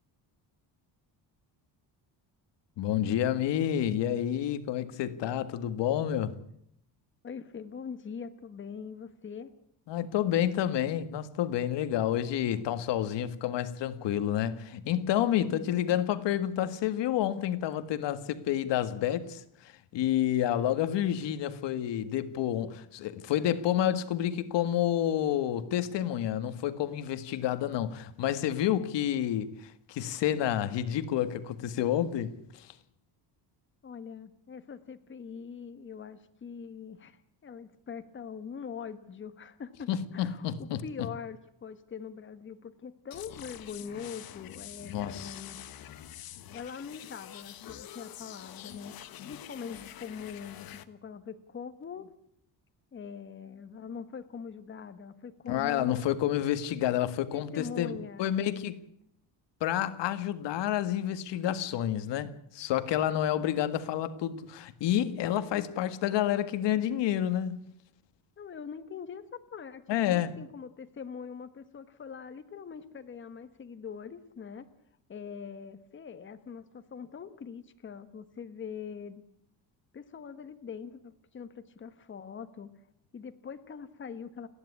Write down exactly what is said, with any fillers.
Bom dia, Mi. E aí, como é que você tá? Tudo bom, meu? Oi, Fê, bom dia, tô bem, e você? Ai, tô bem também. Nossa, tô bem, legal. Hoje tá um solzinho, fica mais tranquilo, né? Então, Mi, tô te ligando pra perguntar se você viu ontem que tava tendo a C P I das bets e a logo a Virgínia foi depor. Foi depor, mas eu descobri que como testemunha, não foi como investigada, não. Mas você viu que, que cena ridícula que aconteceu ontem? Olha, essa C P I, eu acho que ela desperta um ódio, o pior que pode ter no Brasil, porque é tão vergonhoso. é, Nossa. É lamentável, acho que essa é a palavra, né? Principalmente como você colocou, ela foi como, é, ela não foi como julgada, ela foi Ah, ela não foi como como investigada, ela foi como testemunha. testemunha. Foi meio que para ajudar as investigações, né? Só que ela não é obrigada a falar tudo. E ela faz parte da galera que ganha dinheiro, né? Não, eu não entendi essa parte. Como assim, É. como testemunha, uma pessoa que foi lá literalmente para ganhar mais seguidores, né? É, se essa é uma situação tão crítica, você vê pessoas ali dentro pedindo para tirar foto, e depois que ela saiu, que ela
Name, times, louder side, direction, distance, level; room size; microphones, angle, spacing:
voice 1, 2.8-6.4 9.9-32.7 39.9-40.8 44.9-45.4 55.5-58.8 59.6-67.6 69.9-70.3, left 11 dB, 75° left, 1.9 m, -29 dB
voice 2, 7.2-9.5 15.5-16.0 33.8-45.6 46.5-48.9 49.2-52.1 52.9-56.0 57.3-58.3 68.4-74.7 75.1-79.2 79.9-82.7 83.1-84.5, left 6 dB, 25° left, 1.4 m, -43 dB
sound 1, 43.1-50.9, left 11 dB, 55° left, 1.4 m, -46 dB
30.0 x 11.0 x 8.5 m
cardioid pair, 170°, 43 cm